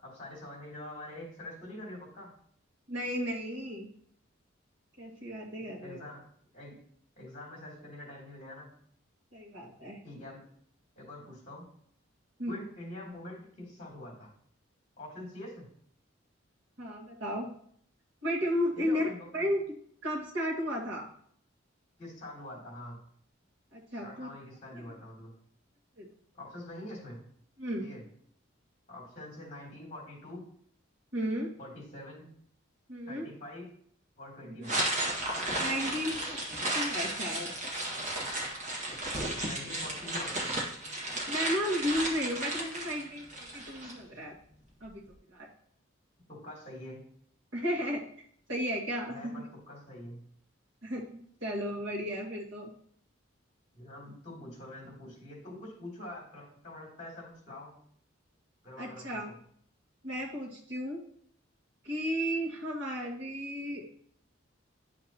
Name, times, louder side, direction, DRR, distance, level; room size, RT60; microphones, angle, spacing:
voice 1, 0.0-2.3 5.6-6.2 6.5-6.8 7.2-8.7 10.0-10.4 11.0-11.7 12.5-14.3 15.0-15.7 18.7-19.5 22.0-23.0 23.9-25.3 26.3-27.2 27.8-28.0 28.9-30.4 31.6-32.3 33.1-33.7 34.2-34.8 39.1-40.6 46.3-47.0 49.1-50.2 53.7-57.7 58.6-59.4, left 1 dB, 35° left, -3 dB, 3.0 m, -45 dB
voice 2, 2.9-3.9 5.0-6.0 9.3-10.0 12.4-12.6 16.8-17.5 18.2-19.6 20.0-21.0 23.7-24.3 24.7-24.8 26.0-26.1 27.6-27.9 31.1-31.5 32.9-33.3 34.4-34.7 35.6-37.5 41.3-44.3 44.8-45.0 45.3-45.5 47.5-48.0 48.5-49.3 50.8-52.7 58.8-59.3 60.0-61.0 61.8-64.0, equal, 75° right, -3 dB, 2.2 m, -34 dB
sound 1, 34.6-43.9, right 1 dB, 35° right, 1.7 m, -34 dB
10.0 x 5.9 x 2.9 m, 0.62 s
head